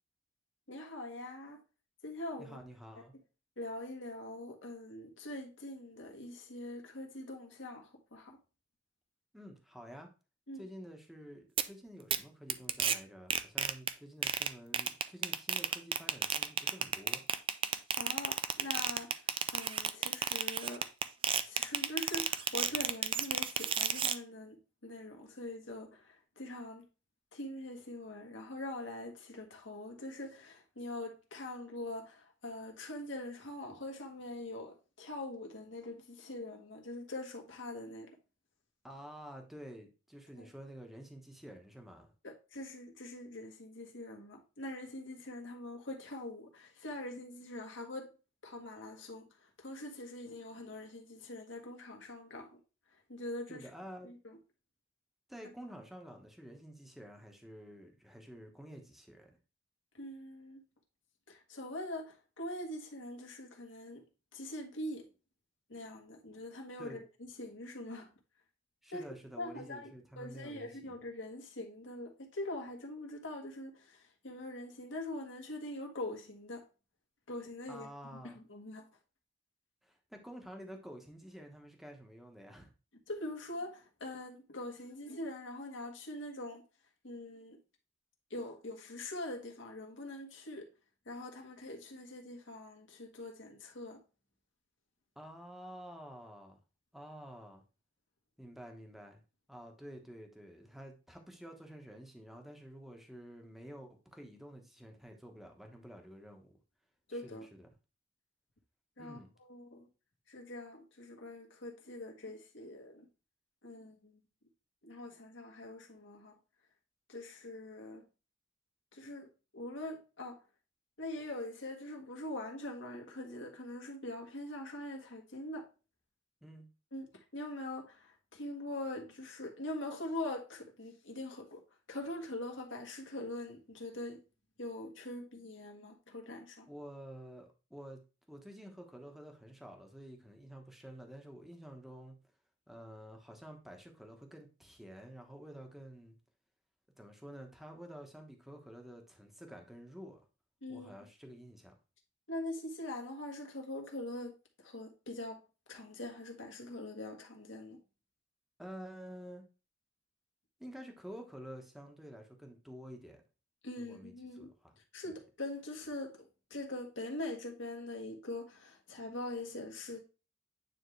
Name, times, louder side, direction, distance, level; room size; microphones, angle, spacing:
voice 1, 0.7-1.6 2.0-2.6 3.6-8.4 10.5-10.6 18.0-19.1 19.5-20.9 21.5-24.6 24.8-26.8 27.3-38.1 40.4-40.5 42.2-48.1 48.4-49.3 49.6-52.5 53.1-53.7 54.0-54.4 59.9-60.6 61.3-64.0 64.3-65.1 65.7-68.1 68.9-69.0 69.4-69.9 70.2-76.6 77.3-78.8 83.1-86.6 87.0-87.6 88.3-90.7 91.1-94.0 107.1-107.5 109.0-109.2 109.5-109.9 110.3-113.1 113.6-114.2 114.8-116.3 117.1-118.0 118.9-120.4 121.0-125.6 126.9-127.1 127.3-131.6 131.9-134.2 134.6-136.7 150.6-150.9 152.3-155.4 155.7-157.8 163.6-164.5 164.9-170.0, left 1 dB, 85° left, 1.6 m, -43 dB
voice 2, 2.4-3.1 9.3-10.1 10.5-17.2 38.8-42.1 53.5-54.1 55.3-59.4 66.8-67.0 68.8-71.0 77.7-78.4 79.8-82.7 95.2-96.6 96.9-97.6 98.4-99.2 99.5-106.6 107.1-107.7 109.0-109.3 126.4-126.7 136.7-138.0 138.3-142.2 142.7-146.1 147.0-150.2 150.7-151.7 158.6-159.4 160.6-163.2 163.8-164.8 165.0-165.2, equal, ahead, 1.1 m, -50 dB
sound 1, 11.6-11.7 12.1-12.2 12.5-13.0 13.3-13.9 14.2-24.1, right 7 dB, 30° right, 0.4 m, -32 dB
9.3 x 3.6 x 3.2 m
head